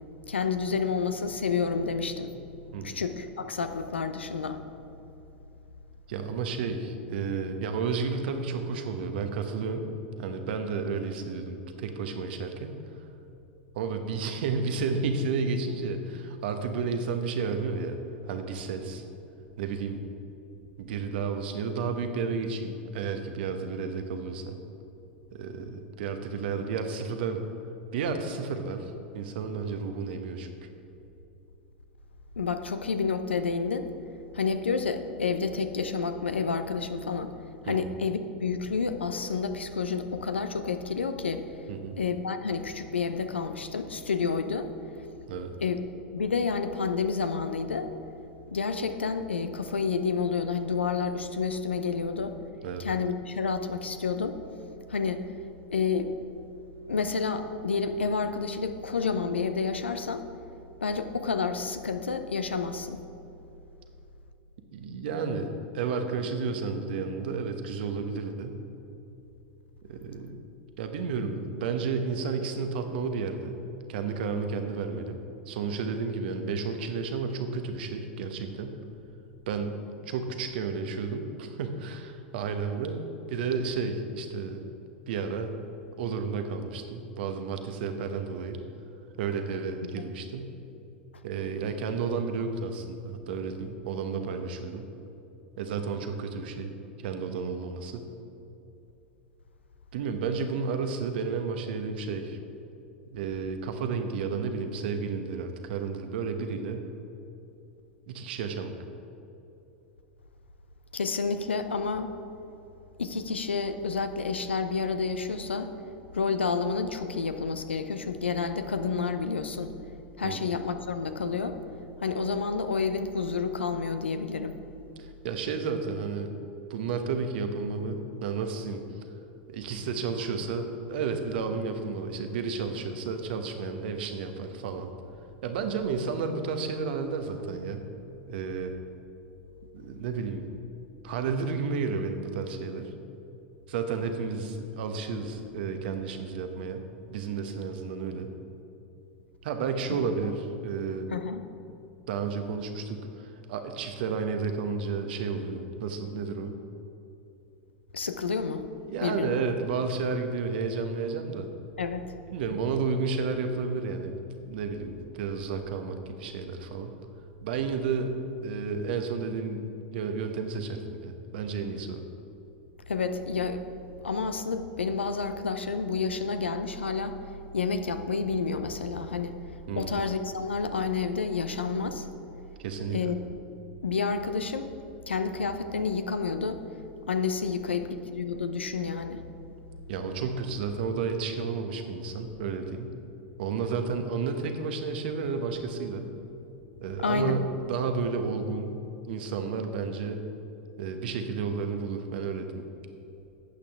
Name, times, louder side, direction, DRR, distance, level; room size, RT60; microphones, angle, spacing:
voice 1, 0.3-2.3 2.8-4.6 32.4-33.9 34.3-37.3 37.6-41.4 42.0-44.7 45.6-45.8 46.1-47.9 48.5-52.4 52.8-54.4 54.9-55.2 55.7-56.1 56.9-60.2 60.8-63.0 110.9-112.1 113.0-115.7 116.1-119.7 120.2-121.6 122.0-124.6 151.1-151.4 157.9-158.6 159.0-159.4 161.8-162.1 172.9-173.6 174.0-177.2 177.5-179.4 179.7-182.1 182.9-183.1 183.8-184.7 185.1-186.6 187.1-189.2 197.0-197.3, left 5 dB, 85° left, 9 dB, 0.6 m, -29 dB
voice 2, 6.1-9.9 10.2-12.8 13.7-18.0 18.2-19.0 19.6-20.0 20.8-24.6 25.3-27.4 27.9-30.5 37.7-37.9 41.7-42.0 45.3-45.5 52.6-52.8 64.7-68.6 69.8-70.4 70.8-73.6 73.9-75.2 75.5-78.8 79.5-79.8 80.1-84.6 85.1-85.5 86.0-88.6 89.2-90.6 91.2-94.9 95.6-96.7 97.0-98.0 99.9-102.4 103.1-106.8 108.1-108.7 120.2-120.4 125.0-126.3 126.7-128.8 129.5-134.9 135.4-137.9 138.3-138.7 139.7-140.4 141.0-142.9 143.7-146.8 147.1-148.3 149.4-151.1 152.1-156.5 158.9-161.5 162.3-164.1 164.5-166.9 167.4-168.2 168.4-172.0 179.7-179.9 182.6-183.1 189.9-193.0 193.4-196.1 196.8-200.2 200.8-202.7, right 5 dB, 65° right, 7 dB, 1.0 m, -32 dB
11.5 x 8.5 x 3.5 m, 2.9 s
figure-of-eight pair, 90°, 6 cm